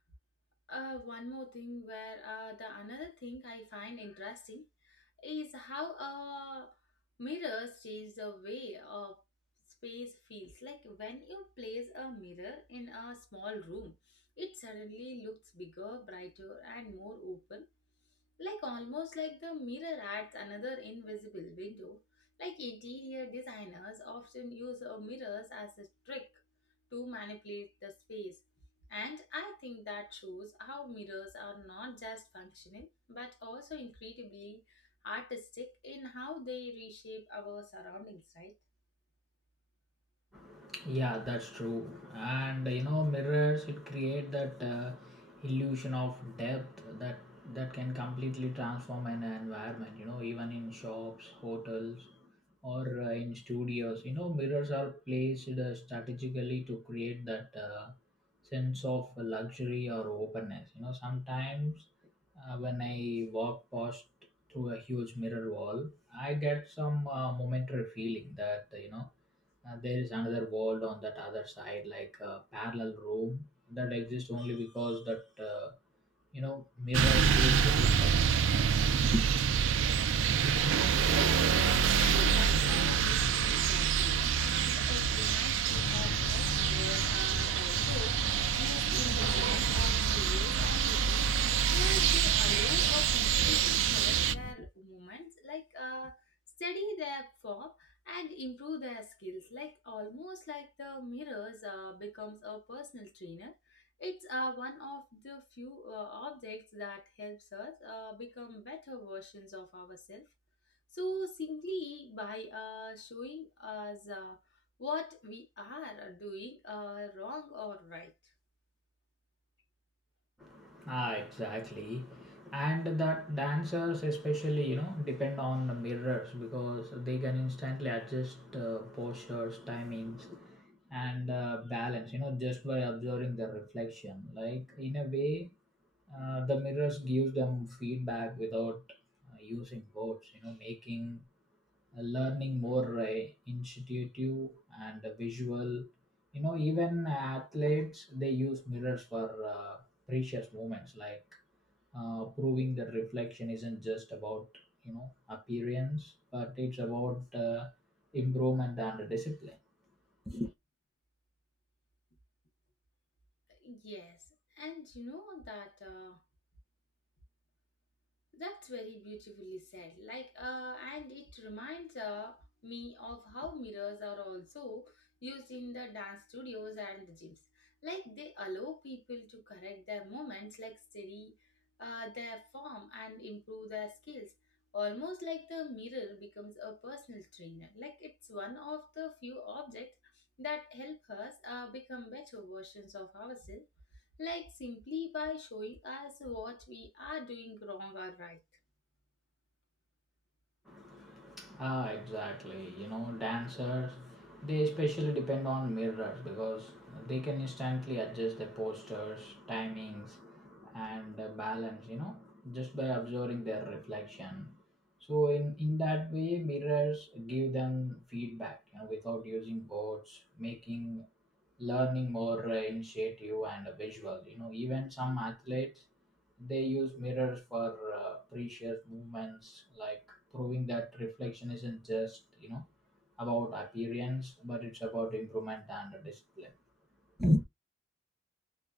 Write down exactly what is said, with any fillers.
Uh, one more thing where uh, the another thing I find interesting is how a mirror changes the way a space feels. Like when you place a mirror in a small room, it suddenly looks bigger, brighter, and more open. Like almost like the mirror adds another invisible window. Like interior designers often use uh, mirrors as a trick to manipulate the space. And I think that shows how mirrors are not just functional but also incredibly artistic in how they reshape our surroundings, right? Yeah, that's true. And you know, mirrors it create that uh, illusion of depth that that can completely transform an environment. You know, even in shops, hotels, or uh, in studios, you know, mirrors are placed uh, strategically to create that uh, sense of luxury or openness. You know, sometimes uh, when I walk past through a huge mirror wall, I get some uh, momentary feeling that uh, you know uh, there is another world on that other side, like a parallel room that exists only because that uh, you know mirror is. Exactly, and it reminds me of how mirrors are also used in business or creativity, where they allow a people to correct their movements, like uh, study their form and improve their skills. Like almost like the mirrors uh, becomes a personal trainer. It's uh, one of the few uh, objects that helps us uh, become better versions of ourselves. So simply by uh, showing us uh, what we are doing uh, wrong or right. Ah, exactly. And that dancers especially, you know, depend on the mirrors because they can instantly adjust uh, postures, timings, and uh, balance, you know, just by observing the reflection. Like in a way, uh, the mirrors gives them feedback without uh, using words, you know, making uh, learning more uh, intuitive and uh, visual. You know, even athletes they use mirrors for uh, precious moments, like uh, proving that reflection isn't just about you know appearance, but it's about uh, improvement and discipline. Yes, and you know that. Uh, That's very beautifully said. Like, uh, and it reminds uh, me of how mirrors are also used in the dance studios and the gyms. Like, they allow people to correct their movements, like study uh, their form and improve their skills. Almost like the mirror becomes a personal trainer. Like, it's one of the few objects that help us uh, become better versions of ourselves, like simply by showing us what we are doing wrong or right. Ah, exactly. You know, dancers, they especially depend on mirrors because they can instantly adjust their postures, timings, and uh, balance, you know, just by observing their reflection. So, in, in that way, mirrors give them feedback, you know, without using words, making learning more uh, initiative and visual. You know, even some athletes they use mirrors for uh, precious movements, like proving that reflection isn't just you know about appearance, but it's about improvement and discipline.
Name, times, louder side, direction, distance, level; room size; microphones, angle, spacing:
voice 1, 0.7-6.7 7.2-9.2 9.8-17.7 18.4-22.0 22.4-26.3 26.9-28.4 28.9-38.5 81.0-81.5 81.9-91.3 91.7-96.2 96.6-110.3 110.9-114.4 114.8-118.1 163.6-164.2 164.6-166.2 168.3-181.3 181.8-184.3 184.7-189.9 190.4-193.6 194.2-198.4, left 2 dB, 60° left, 0.8 m, -43 dB
voice 2, 40.3-52.3 52.6-57.9 58.5-61.8 62.3-64.0 64.5-69.1 69.6-75.7 76.3-78.3 79.1-79.3 120.4-135.5 136.1-139.0 139.3-141.2 141.9-145.9 146.3-151.4 151.9-157.7 158.1-159.6 160.3-160.5 200.7-214.6 215.0-221.1 221.6-225.8 226.4-232.7 233.2-236.5 237.2-237.4, equal, ahead, 0.6 m, -36 dB
sound 1, 76.9-94.4, right 7 dB, 75° right, 0.4 m, -27 dB
sound 2, 85.7-94.5, left 4 dB, 40° left, 0.4 m, -40 dB
2.5 x 2.2 x 2.3 m
head